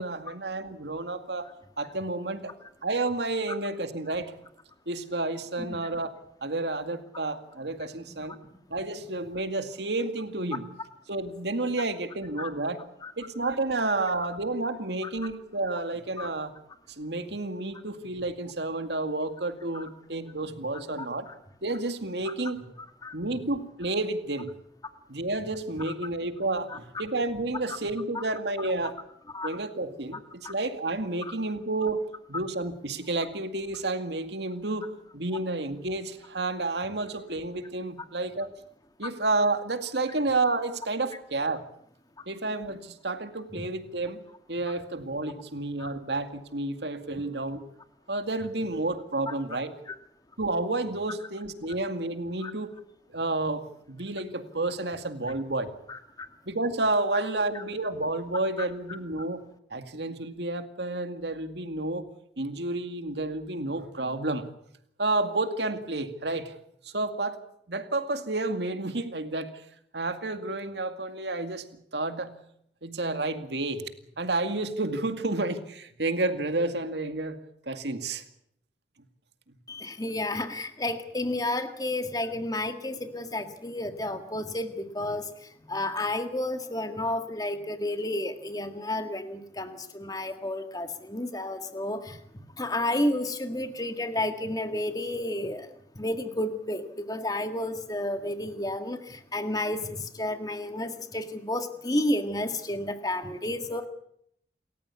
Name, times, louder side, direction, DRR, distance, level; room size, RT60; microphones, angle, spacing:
voice 1, 0.0-1.5 1.8-2.5 2.8-4.4 4.9-6.1 6.4-8.4 8.7-10.6 11.1-12.8 13.2-16.5 17.0-21.3 21.6-22.7 23.1-24.5 25.1-28.9 29.4-38.5 39.0-41.7 42.3-44.2 44.5-47.6 48.1-49.8 50.4-52.8 53.1-55.7 56.5-59.5 59.7-62.1 62.4-64.5 65.0-66.6 66.8-67.4 67.7-69.6 69.9-71.7 71.9-72.4 72.8-73.9 74.2-78.2, right 2 dB, 75° right, 8 dB, 2.2 m, -30 dB
voice 2, 21.0-21.3 23.0-23.1 26.7-26.8 28.1-28.2 29.3-29.5 30.4-30.5 39.0-39.1 45.8-45.9 49.3-49.4 52.4-52.5 55.9-56.3 57.5-57.6 58.6-58.7 79.7-85.3 85.7-92.2 92.6-95.7 96.0-103.9, left 1 dB, 20° left, 8 dB, 1.8 m, -31 dB
28.5 x 14.5 x 8.4 m, 0.71 s
head